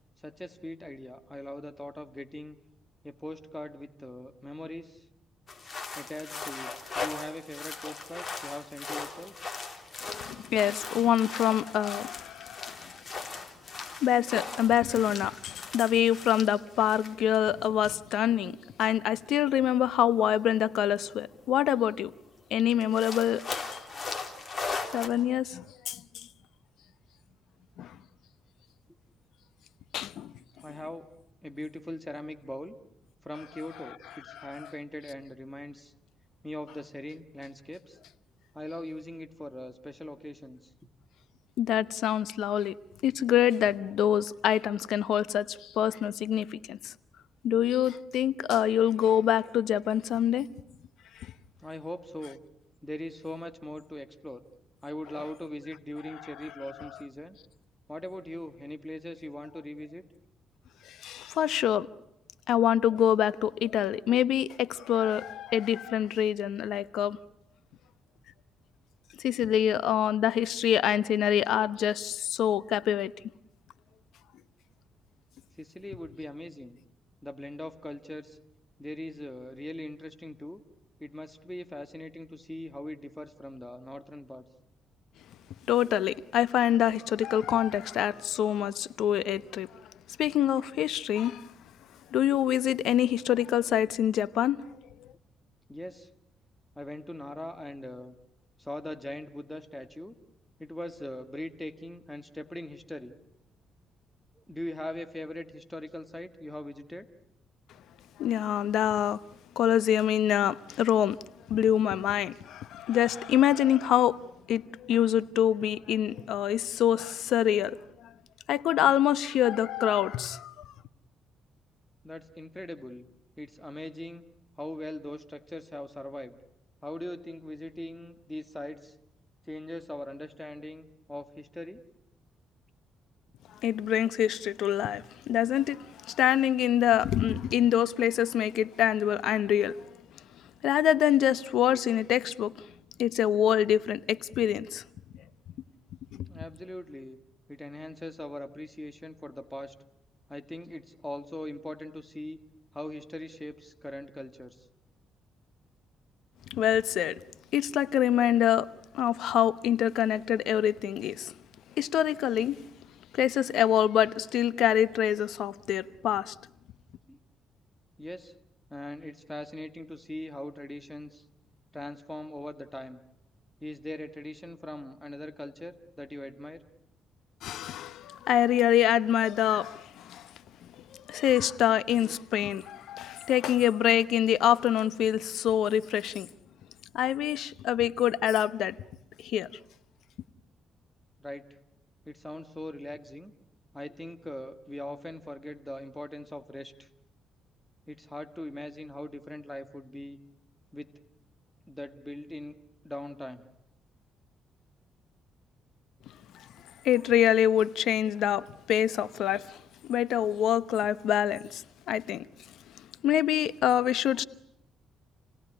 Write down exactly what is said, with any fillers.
Such a sweet idea. I love the thought of getting a postcard with uh, memories attached to it. Do you have a favorite postcard you have sent to yourself? Yes, one from uh, Barce- Barcelona. The view from the park girl was stunning, and I still remember how vibrant the colors were. What about you? Any memorable souvenirs? I have a beautiful ceramic bowl from Kyoto. It's hand painted and reminds me of the serene landscapes. I love using it for uh, special occasions. That sounds lovely. It's great that those items can hold such personal significance. Do you think uh, you'll go back to Japan someday? I hope so. There is so much more to explore. I would love to visit during cherry blossom season. What about you? Any places you want to revisit? For sure. I want to go back to Italy. Maybe explore a different region like uh, Sicily. Uh, the history and scenery are just so captivating. Sicily would be amazing. The blend of cultures there is uh, really interesting too. It must be fascinating to see how it differs from the northern parts. Totally. I find the historical context adds so much to a trip. Speaking of history, do you visit any historical sites in Japan? Yes, I went to Nara and uh, saw the giant Buddha statue. It was uh, breathtaking and stepped in history. Do you have a favorite historical site you have visited? Yeah, the Colosseum in uh, Rome blew my mind. Just imagining how it used to be in uh, is so surreal. I could almost hear the crowds. That's incredible. It's amazing how well those structures have survived. How do you think visiting these sites changes our understanding of history? It brings history to life, doesn't it? Standing in the mm, in those places make it tangible and real, rather than just words in a textbook. It's a whole different experience. Absolutely. It enhances our appreciation for the past. I think it's also important to see how history shapes current cultures. Well said. It's like a reminder of how interconnected everything is. Historically, places evolve but still carry traces of their past. Yes, and it's fascinating to see how traditions transform over the time. Is there a tradition from another culture that you admire? I really admire the siesta in Spain. Taking a break in the afternoon feels so refreshing. I wish uh, we could adopt that here. Right. It sounds so relaxing. I think uh, we often forget the importance of rest. It's hard to imagine how different life would be with that built in downtime. It really would change the pace of life. Better work life balance, I think. Maybe uh, we should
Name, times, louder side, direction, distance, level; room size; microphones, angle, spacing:
voice 1, 0.2-2.6 3.0-5.1 5.9-9.3 30.6-31.1 31.4-32.7 33.2-35.9 36.4-38.0 38.5-40.6 51.6-52.4 52.8-54.4 54.8-57.4 57.9-60.0 75.6-76.8 77.2-78.4 78.8-80.6 81.0-84.4 95.7-96.1 96.7-98.1 98.6-100.2 100.6-103.1 104.3-107.1 122.0-123.1 123.4-124.2 124.6-126.4 126.8-128.9 129.4-131.8 146.3-147.2 147.5-149.7 150.3-152.4 152.7-154.6 167.1-167.2 168.0-168.3 168.7-171.2 171.7-173.0 173.6-176.6 191.2-191.4 192.0-193.3 193.7-196.9 197.9-200.2 200.7-200.9 201.7-202.5 202.8-203.4, left 1 dB, 5° left, 1.7 m, -41 dB
sound 1, 5.5-17.4 17.6-17.7 18.8-18.9 21.1-21.2 21.5-21.6 21.9-22.0 22.8-25.1, left 4 dB, 35° left, 4.1 m, -39 dB
voice 2, 10.3-12.8 13.8-22.1 22.5-23.6 24.9-26.3 27.8-28.0 29.9-30.3 34.3-34.5 41.6-42.7 43.0-46.9 47.4-50.5 51.2-51.3 60.8-61.9 62.5-67.2 69.2-73.1 85.7-89.7 90.2-91.5 92.1-94.6 108.2-109.2 109.6-111.2 111.5-114.2 114.5-117.8 118.5-120.5 133.6-139.8 140.6-142.5 143.0-144.8 146.1-146.3 156.5-157.2 157.5-158.7 158.9-161.3 161.8-162.6 163.1-166.3 177.4-180.3 180.9-186.3 186.9-188.8 189.2-189.5 206.8-209.6 209.9-212.3 213.0-214.2, left 10 dB, 80° left, 0.9 m, -26 dB
29.0 x 18.0 x 9.8 m
cardioid pair, 90°, 0 cm